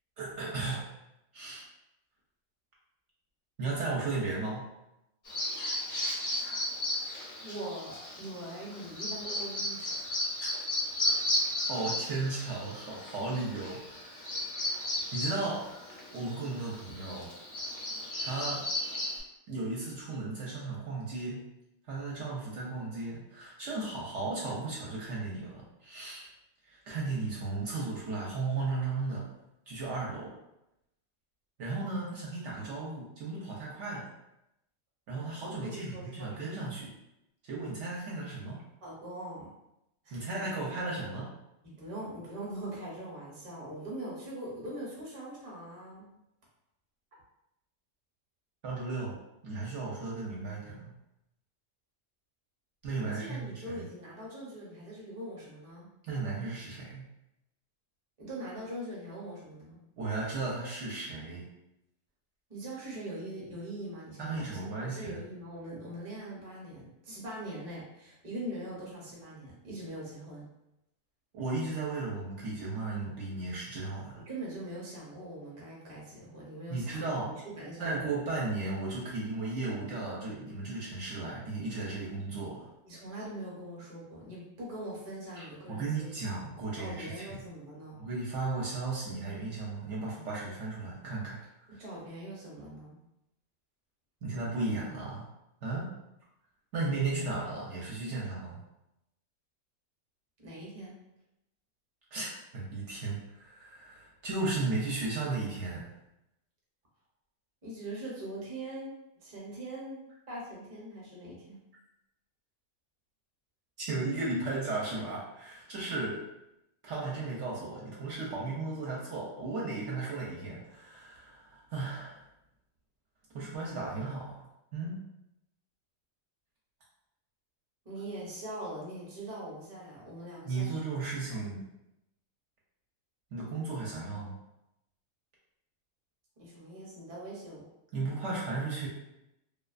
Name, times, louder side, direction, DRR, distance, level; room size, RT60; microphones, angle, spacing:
voice 1, 0.2-0.8 1.3-1.7 3.6-4.6 10.4-10.5 11.7-14.5 15.1-15.7 16.1-17.3 18.2-18.7 19.5-21.4 21.9-26.3 26.6-29.3 29.7-30.3 31.6-34.1 35.1-36.9 37.4-38.6 40.1-41.3 48.6-49.2 49.4-50.9 52.8-53.8 56.0-57.1 60.0-61.5 64.2-65.2 71.3-74.2 76.7-77.3 77.8-82.7 85.3-87.4 88.0-91.8 94.2-95.3 95.6-95.9 96.7-98.6 102.1-105.9 113.8-116.2 116.8-122.2 123.3-124.4 124.7-125.0 130.5-131.6 133.3-134.4 137.9-138.9, right 3 dB, 70° right, -4 dB, 0.9 m, -35 dB
Bird vocalization bird call bird song, 5.2-19.2, left 1 dB, 55° left, 0.4 m, -35 dB
voice 2, 7.4-10.0 35.6-36.4 38.8-39.5 40.0-40.4 41.6-46.1 53.0-55.9 58.2-59.8 62.5-70.4 74.2-78.1 82.8-86.2 86.7-88.0 91.8-93.0 100.4-101.0 107.6-111.6 127.8-130.9 131.3-131.4 136.4-137.7, right 1 dB, 35° right, -5 dB, 0.7 m, -42 dB
2.3 x 2.3 x 2.4 m, 0.86 s
omnidirectional pair, 1.4 m